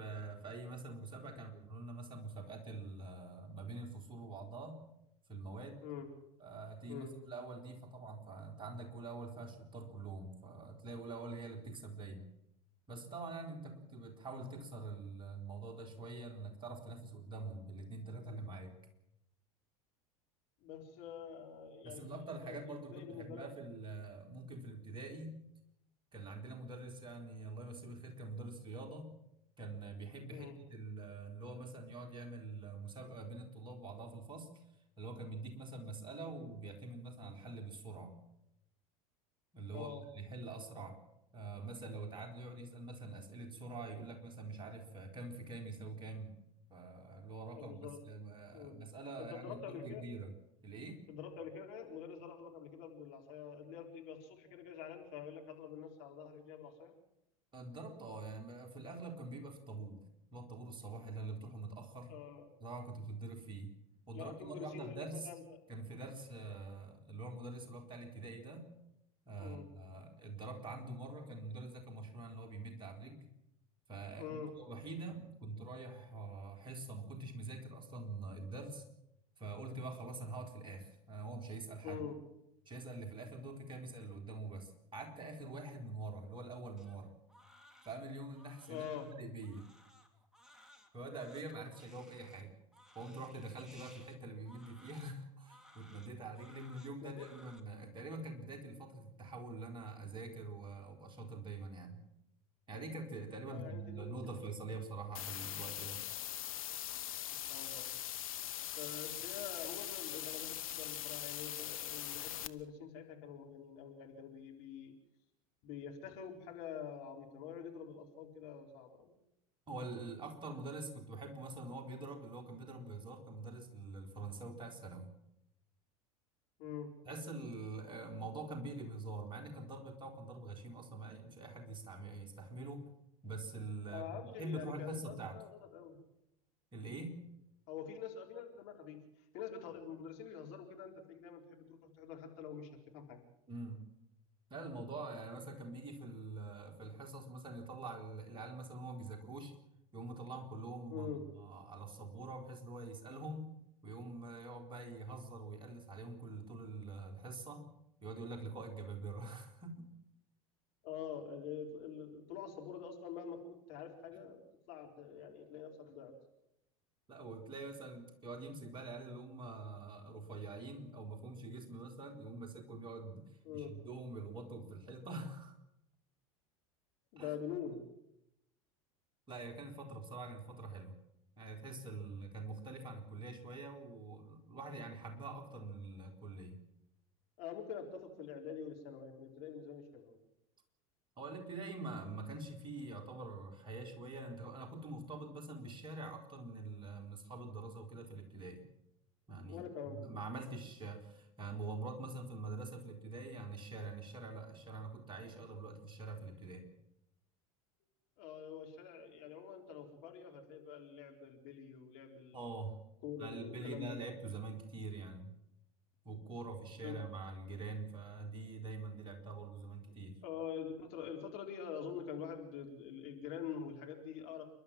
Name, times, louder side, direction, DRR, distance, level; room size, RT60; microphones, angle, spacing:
voice 1, 0.0-4.8 5.3-5.8 6.4-12.3 12.9-18.7 21.8-25.4 26.1-29.1 29.6-34.5 35.0-38.1 39.5-41.0 41.3-46.4 46.7-50.3 50.6-51.0 57.5-62.1 62.6-63.8 64.1-65.3 65.7-68.7 69.3-73.3 73.9-78.8 79.4-82.0 82.7-87.1 87.8-89.7 90.9-92.5 93.0-102.0 102.7-106.0 119.7-125.1 127.1-132.9 133.2-135.4 136.7-137.2 143.5-143.9 144.5-149.5 149.9-153.5 153.8-157.7 158.0-159.9 167.1-175.5 177.2-177.3 179.3-181.0 181.4-186.6 191.2-198.7 199.3-206.7 212.3-212.8 213.2-215.4 216.0-220.2, right 3 dB, 25° right, 4 dB, 3.8 m, -45 dB
voice 2, 20.6-22.2 22.4-23.4 30.3-30.6 39.7-40.1 47.5-48.0 48.5-48.8 49.2-50.0 51.1-56.9 62.1-62.5 64.1-65.6 69.4-69.7 74.2-74.5 81.8-82.2 88.7-89.1 97.0-97.3 103.5-104.3 107.5-107.9 108.7-114.9 115.6-119.1 126.6-126.9 133.9-136.0 137.7-139.0 139.3-143.2 150.9-151.2 160.8-164.4 164.7-166.1 173.4-173.7 177.1-177.8 187.4-190.2 199.5-200.1 208.2-212.4 213.0-214.0 216.8-217.0 220.2-224.4, left 7 dB, 50° left, 1 dB, 4.3 m, -46 dB
Crying sobbing, 86.8-97.6, left 1 dB, 5° right, 2.9 m, -62 dB
noise AM radio, 105.1-112.5, left 12 dB, 70° left, 1.0 m, -42 dB
29.0 x 12.0 x 7.6 m, 0.82 s
figure-of-eight pair, 80°, 19 cm